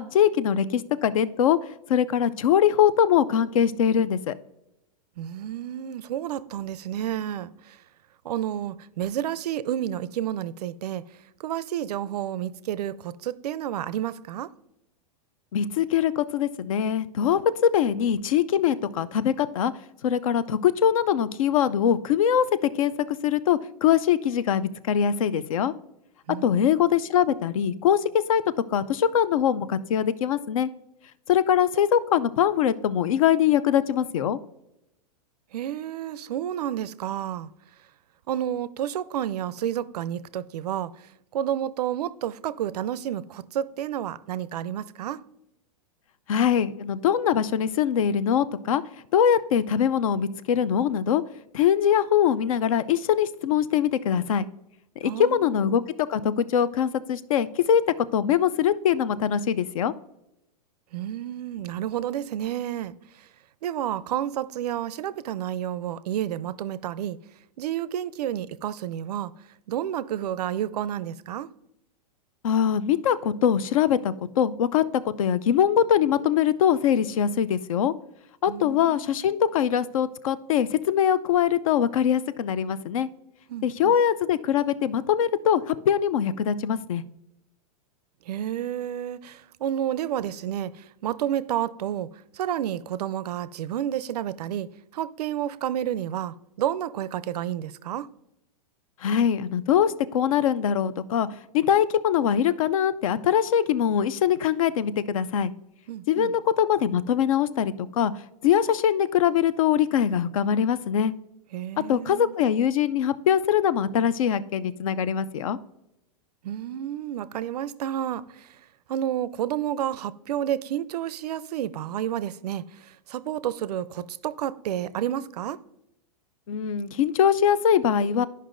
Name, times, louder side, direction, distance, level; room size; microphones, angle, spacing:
voice 1, 0.0-1.6 1.9-4.3 15.5-19.7 20.0-25.7 26.4-28.4 28.7-30.7 31.3-34.4 46.3-48.8 49.1-51.2 51.5-54.5 55.0-57.8 58.1-59.9 72.4-77.9 78.4-83.1 83.6-87.0 99.0-101.3 101.5-105.5 106.1-108.1 108.4-111.1 111.9-115.6 126.5-128.3, left 9 dB, 60° left, 0.4 m, -22 dB
voice 2, 5.2-7.8 8.2-11.0 11.4-14.5 26.3-26.8 35.5-37.5 38.3-45.2 55.0-55.8 60.9-63.3 63.6-67.2 67.6-69.3 69.7-71.5 78.5-79.2 83.5-84.0 88.3-94.7 94.9-98.1 105.9-106.3 111.5-112.3 116.4-118.6 118.9-125.6, right 11 dB, 85° right, 0.4 m, -30 dB
11.5 x 5.4 x 2.5 m
supercardioid pair, 175°, 20 cm